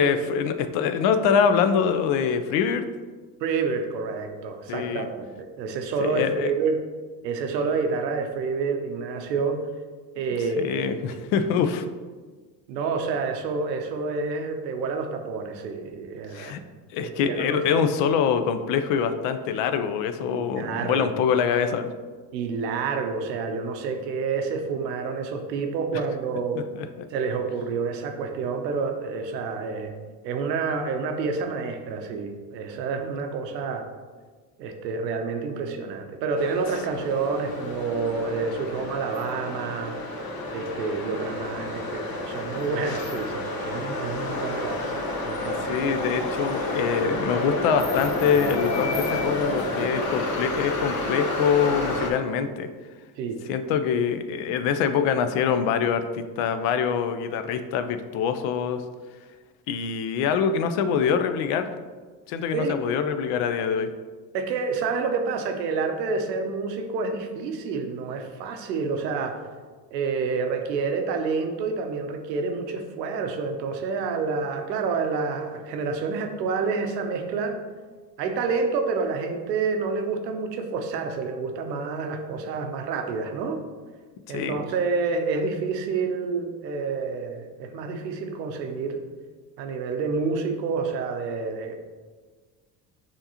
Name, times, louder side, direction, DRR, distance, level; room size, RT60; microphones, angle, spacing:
voice 1, 0.0-2.9 4.7-5.1 6.0-6.5 10.6-11.9 16.3-16.6 16.9-21.9 26.8-27.1 45.6-52.7 53.5-58.8 59.7-61.7 62.3-63.9 84.3-84.6, left 7 dB, 60° left, 9 dB, 0.5 m, -24 dB
voice 2, 3.4-5.3 5.6-6.8 7.2-9.6 10.2-10.7 11.1-11.2 12.7-16.5 17.0-17.8 20.3-21.1 22.3-26.6 27.1-29.9 30.2-33.8 34.6-39.9 40.5-45.6 53.2-53.4 62.5-62.8 64.3-69.4 69.9-77.6 78.2-83.6 84.3-89.0 89.6-91.8, right 4 dB, 85° right, 5 dB, 0.7 m, -28 dB
sound 1, 36.4-52.1, left 2 dB, 45° left, 1.0 m, -30 dB
6.5 x 2.9 x 2.8 m, 1.4 s
hypercardioid pair, 65°, 49 cm